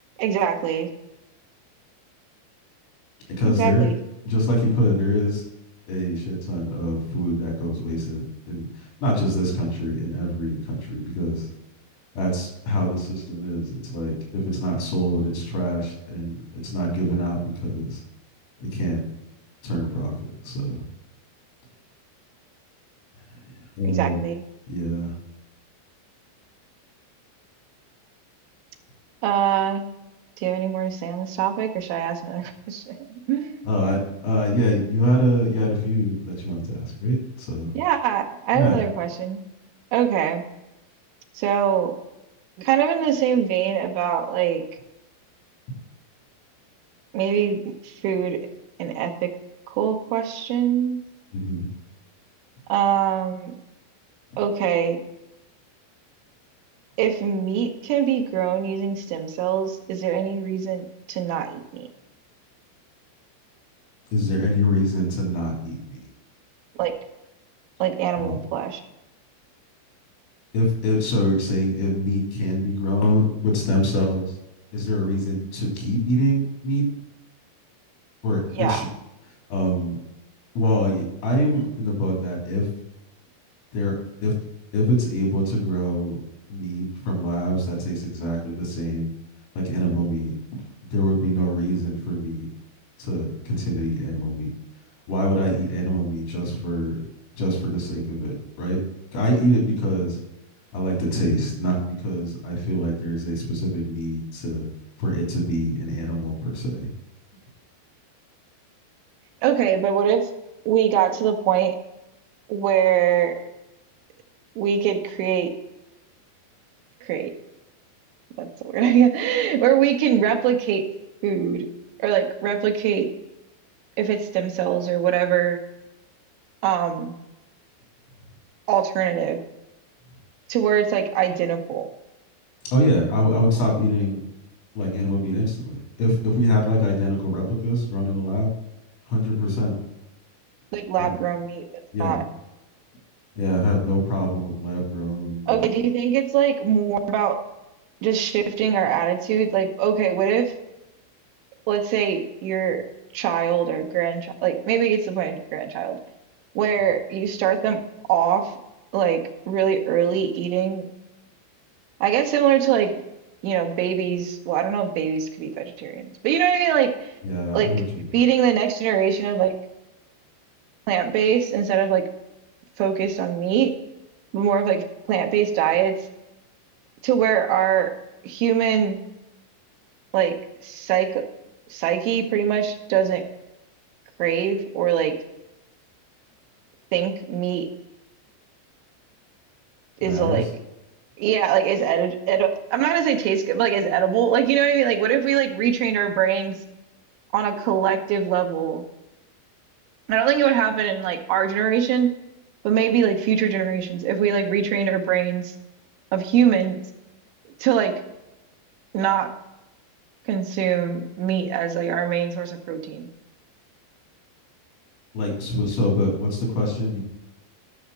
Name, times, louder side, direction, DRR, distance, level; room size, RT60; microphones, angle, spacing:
voice 1, 0.2-0.9 3.5-4.0 23.8-24.4 29.2-29.8 30.4-33.6 37.7-39.4 39.9-40.4 41.3-42.0 42.6-44.6 47.1-48.4 48.8-49.3 49.7-51.0 52.7-53.5 54.4-55.0 57.0-61.8 66.8-66.9 67.8-68.8 78.5-78.9 109.4-110.3 110.7-111.8 112.5-113.4 114.6-115.5 117.0-117.3 118.4-120.8 121.2-121.7 122.0-123.1 124.0-125.6 126.6-127.2 128.7-129.4 130.5-131.9 140.7-141.6 142.0-142.2 145.5-147.4 148.0-150.5 151.7-152.8 153.1-156.0 156.6-157.8 158.1-158.5 158.9-159.2 159.5-160.8 162.0-162.9 163.4-167.1 167.5-167.7 168.1-169.6 170.9-172.0 172.8-173.7 174.3-176.0 177.0-177.9 178.2-179.0 180.1-180.4 180.6-181.2 181.7-183.2 184.2-185.1 186.9-187.7 190.0-190.5 191.2-196.6 197.3-198.8 200.1-202.1 202.6-205.5 206.1-206.8 207.5-208.0 208.9-209.3 210.3-213.1, right 9 dB, 80° right, 3 dB, 3.4 m, -22 dB
voice 2, 3.4-3.9 4.3-5.4 5.9-11.5 12.2-18.0 18.6-19.0 19.6-20.8 23.8-24.2 24.7-25.1 33.6-37.7 38.5-38.8 51.3-51.7 64.1-66.0 68.2-68.4 70.5-74.3 74.7-76.9 78.2-78.9 79.5-80.0 80.6-82.7 83.7-84.0 84.2-84.3 84.7-86.2 86.5-89.1 89.6-90.3 90.9-92.5 93.0-94.5 95.1-97.0 97.4-98.8 99.1-100.2 100.7-104.7 105.0-106.9 132.7-134.2 134.8-138.5 139.1-139.8 141.0-141.1 141.9-142.2 143.4-145.6 167.2-168.0 190.0-190.4 215.1-217.0, equal, 85° left, -1 dB, 5.8 m, -24 dB
11.0 x 6.3 x 6.0 m, 0.95 s
omnidirectional pair, 5.6 m